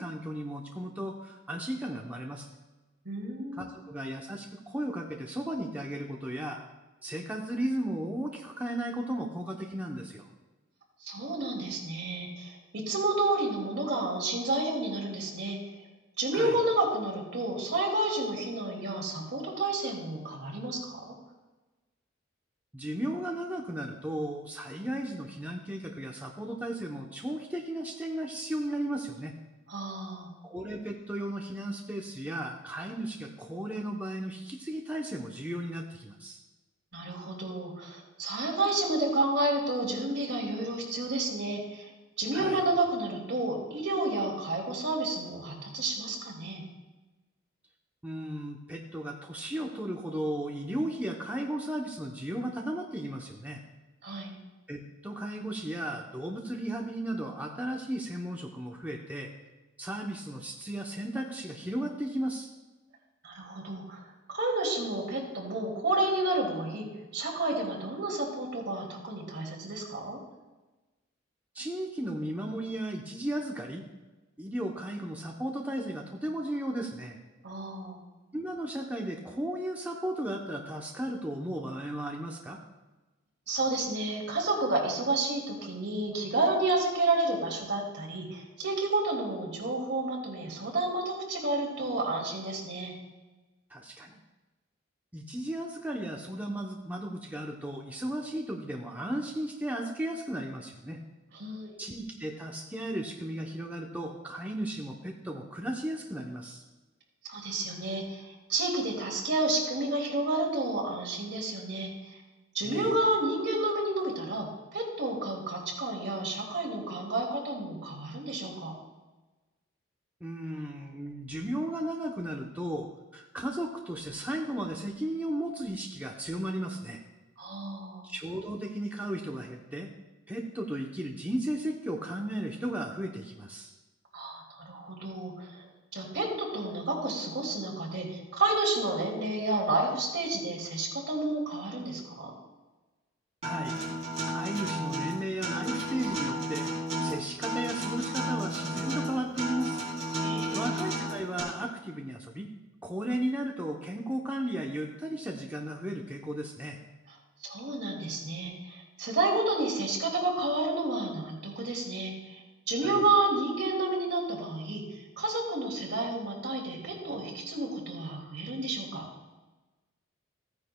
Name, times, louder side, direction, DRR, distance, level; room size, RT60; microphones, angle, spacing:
voice 1, 0.0-2.5 3.5-6.6 7.0-10.3 16.3-16.6 22.7-29.3 30.4-36.4 42.3-42.6 48.0-53.6 54.7-59.3 59.8-62.5 71.5-73.8 74.4-77.2 78.3-82.6 93.7-94.2 95.1-101.0 101.8-106.6 112.6-112.9 120.2-127.0 128.0-129.9 130.3-133.7 143.4-143.8 144.3-146.7 147.0-149.8 150.5-152.5 152.8-156.8 162.8-163.0, right 1 dB, 10° right, 0 dB, 0.7 m, -35 dB
voice 2, 3.1-3.7 11.0-15.6 16.2-21.0 29.7-30.3 36.9-41.9 42.2-46.6 54.0-54.3 63.2-66.9 67.1-70.2 77.4-78.0 83.5-92.9 101.3-101.7 107.2-112.2 112.5-118.7 127.4-128.0 134.1-135.7 135.9-142.3 150.2-150.7 157.4-169.1, right 2 dB, 60° right, 0 dB, 2.3 m, -30 dB
Acoustic guitar, 143.4-151.4, right 1 dB, 35° right, 3.3 m, -33 dB
15.0 x 9.5 x 2.2 m, 1.2 s
head